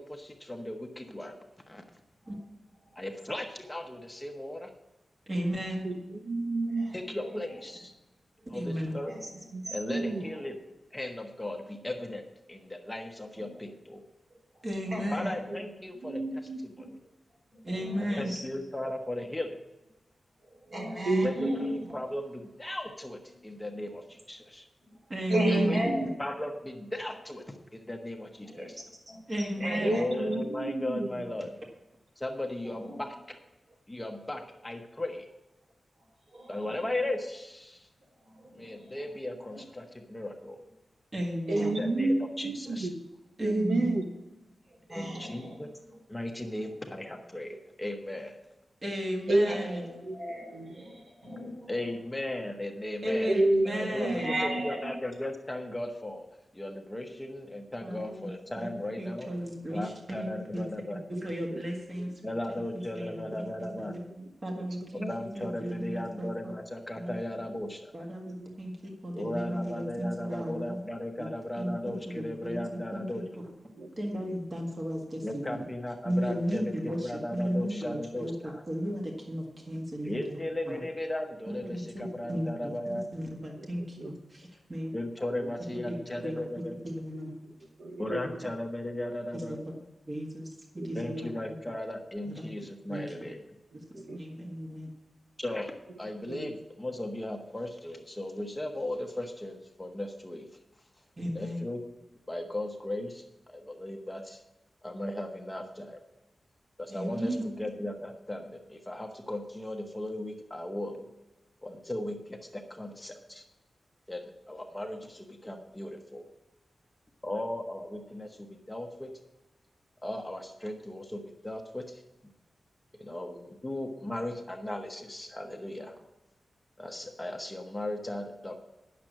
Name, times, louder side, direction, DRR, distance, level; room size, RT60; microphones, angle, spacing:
voice 1, 0.0-1.4 1.7-1.8 3.0-4.7 6.9-7.9 8.5-9.1 9.7-10.6 10.9-12.2 12.5-14.0 15.1-17.0 18.0-19.6 21.2-24.7 25.5-25.8 26.2-28.8 29.8-31.6 32.2-33.4 33.9-35.3 36.5-37.9 38.5-40.6 41.6-42.9 44.9-45.7 46.1-48.4 51.7-53.3 53.9-54.2 54.6-56.2 56.5-59.3 59.7-61.0 62.2-63.9 64.9-67.9 69.1-73.5 75.2-78.6 80.0-83.1 84.9-86.8 88.0-89.6 90.9-93.4 95.4-100.5 101.3-101.8 102.3-104.4 104.8-106.0 106.8-111.1 111.6-113.4 114.1-116.3 117.2-119.1 120.0-122.3 123.0-125.9 126.8-128.6, left 1 dB, 10° left, 3 dB, 0.9 m, -37 dB
voice 2, 5.3-5.9 8.5-8.9 14.6-15.3 17.6-18.4 25.1-25.9 29.3-29.9 41.1-41.8 43.4-43.9 48.8-49.9 53.0-54.3 57.8-58.3 58.6-60.6 61.1-64.0 64.4-66.5 67.0-67.2 67.9-70.8 71.2-71.3 71.6-72.6 72.9-73.2 74.0-75.7 76.0-80.4 80.7-80.8 81.5-84.9 85.9-87.3 89.3-89.7 90.1-90.5 90.7-91.2 92.2-92.5 92.9-93.0 93.7-94.9 101.2-101.6 106.9-107.4, equal, 30° right, 0 dB, 1.8 m, -34 dB
voice 3, 5.8-6.9 9.5-9.6 9.9-10.2 15.5-15.6 16.0-16.9 21.0-21.7 25.3-26.1 29.8-31.1 41.5-42.9 43.4-44.0 49.3-49.5 50.0-50.8 53.2-54.6 61.5-61.6 63.3-63.4 63.7-64.3 64.5-64.7 68.2-68.5 73.7-74.2 82.1-82.2 83.4-84.1 85.4-85.5 87.1-88.2 89.6-89.7 90.8-91.3 92.5-92.6 93.9-94.2 96.3-96.5, right 2 dB, 85° right, 3 dB, 1.2 m, -31 dB
voice 4, 6.7-7.3 7.6-7.7 8.4-9.3 9.6-10.5 13.4-13.5 14.5-15.4 17.5-18.4 20.4-21.9 23.5-23.6 24.8-24.9 25.3-26.1 28.4-28.7 29.1-30.4 32.6-33.0 36.3-36.9 38.2-39.7 41.6-41.9 44.7-46.0 46.6-46.7 49.5-51.9 53.6-54.8 57.1-57.2, equal, 50° right, -1 dB, 4.2 m, -39 dB
10.5 x 6.7 x 6.2 m, 1.0 s
wide cardioid pair, 140°, 0 cm